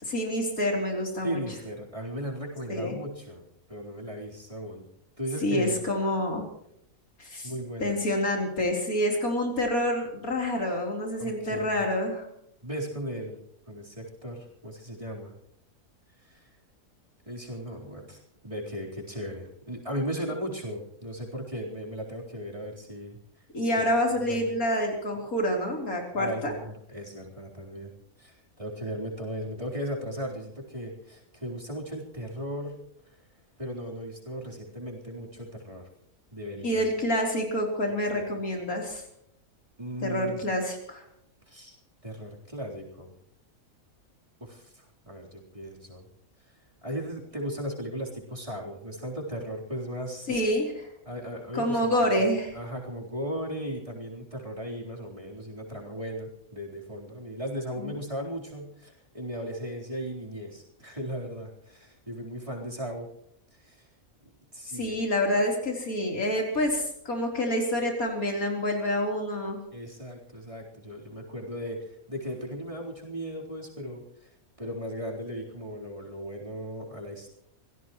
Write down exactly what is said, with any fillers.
Sinister me gusta mucho. Sinister, a mí me la han recomendado Sí, mucho, pero no me la he visto aún. Tú dices sí, es que como muy buena. tensionante, sí, es como un terror raro, uno se Ok. siente raro. ¿Ves con él, con ese actor? ¿Cómo es que se llama? Edición Norwood. Ve que, qué chévere. A mí me suena mucho, no sé por qué, me, me la tengo que ver a ver si, Y si ahora va a es buena. salir la del Conjuro, ¿no? La La del cuarta. Conjuro, es verdad también. Tengo que verme todo eso, me tengo que desatrasar. Yo siento que, que me gusta mucho el terror, pero no, no he visto recientemente mucho terror. Y Debería. del clásico, ¿cuál me recomiendas? Terror Mm, clásico. terror clásico. Uf, a ver, yo pienso. ¿A ti te te gustan las películas tipo Saw? No es tanto terror, pues más. Sí, A, a- a mí me gusta como un poco, gore. ajá, como gore y también un terror ahí más o menos y una trama buena de, de fondo. A mí las de Saw me gustaban mucho en mi adolescencia y niñez, la verdad. Y fui muy fan de Saw. Sí, Sí, la verdad es que sí. Eh, pues como que la historia también la envuelve a uno. exacto, exacto. Yo, yo me acuerdo de, de que de pequeño me daba mucho miedo, pues, pero, pero más grande le vi como lo, lo bueno a la historia.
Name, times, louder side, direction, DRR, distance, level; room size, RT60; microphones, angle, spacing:
voice 1, 0.0-1.4 2.7-3.0 5.4-6.4 7.2-7.5 7.8-12.3 23.5-26.5 36.6-39.0 40.0-41.0 50.3-50.6 51.5-52.5 57.8-58.0 64.7-69.6, left 1 dB, 85° left, 1 dB, 4.3 m, -27 dB
voice 2, 1.2-4.9 5.2-5.8 7.4-8.0 11.2-11.7 12.6-13.4 13.7-15.3 16.2-16.5 17.2-23.2 23.6-23.7 24.3-24.5 26.1-27.9 28.2-32.8 33.1-33.2 33.6-35.9 36.3-36.8 39.8-40.4 41.5-41.8 42.0-43.1 44.4-46.0 46.4-46.5 46.8-50.5 51.1-52.3 52.5-63.1 63.5-63.9 64.5-65.0 69.7-77.3, equal, 20° right, -2 dB, 4.0 m, -37 dB
26.5 x 17.0 x 3.1 m, 0.74 s
omnidirectional pair, 1.5 m